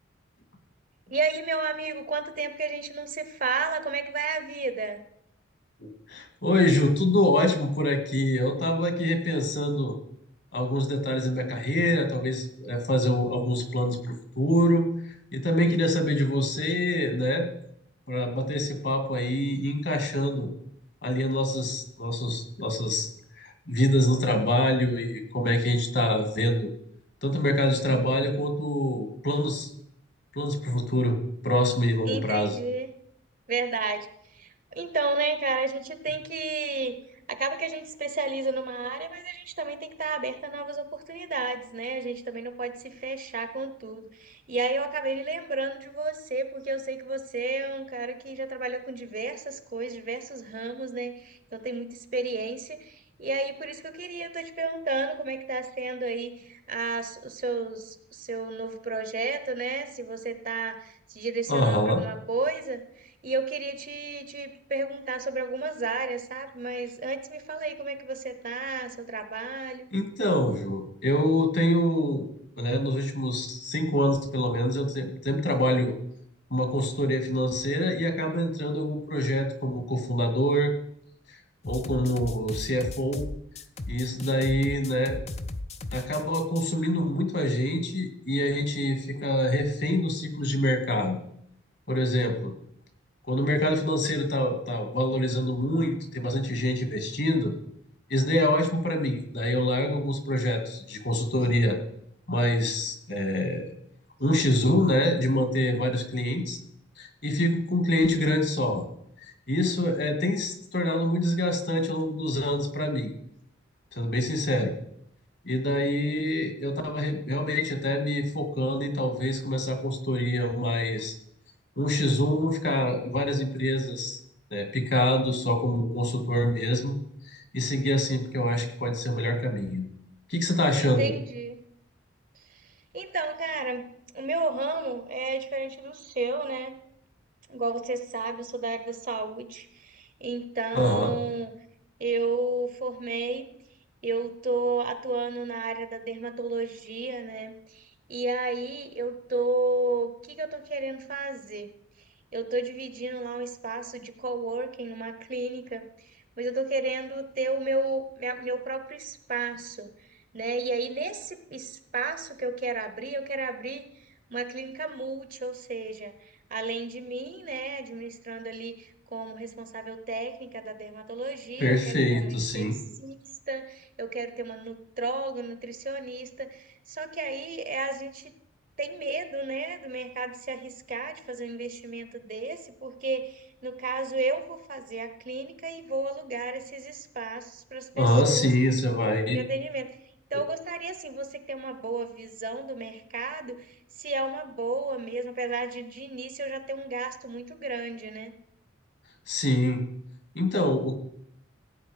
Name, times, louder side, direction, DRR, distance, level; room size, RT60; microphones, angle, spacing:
voice 1, 1.1-5.0 32.1-32.9 33.5-34.1 34.3-37.0 37.3-69.9 130.8-131.5 132.9-133.9 134.1-136.8 137.5-141.5 142.0-143.5 144.0-151.7 152.3-155.8 156.4-159.9 160.3-163.9 164.3-166.1 166.5-172.7 173.0-173.2 173.5-178.3 178.8-188.5 189.3-190.0 190.3-193.7 194.0-198.4, right 3 dB, 45° right, 10 dB, 0.9 m, -32 dB
voice 2, 5.8-10.0 10.5-14.9 15.3-17.5 18.1-20.5 21.0-23.1 23.4-26.7 27.2-29.7 30.4-31.2 31.4-32.6 61.5-62.0 69.9-72.3 72.6-75.9 76.5-80.7 81.6-83.3 83.9-85.2 85.9-91.2 91.9-92.5 93.3-97.5 98.1-101.8 102.3-103.7 104.2-106.6 107.0-108.8 109.5-113.1 114.0-114.7 115.4-121.1 121.8-124.2 124.5-127.0 127.3-129.9 130.3-131.1 140.7-141.1 171.6-172.7 187.9-189.4 190.3-190.4 199.3-199.8 200.3-200.9, left 1 dB, 55° left, 6 dB, 2.1 m, -25 dB
sound 1, 81.6-86.6, left 2 dB, 30° left, 0.6 m, -36 dB
16.5 x 8.3 x 5.0 m, 0.71 s
head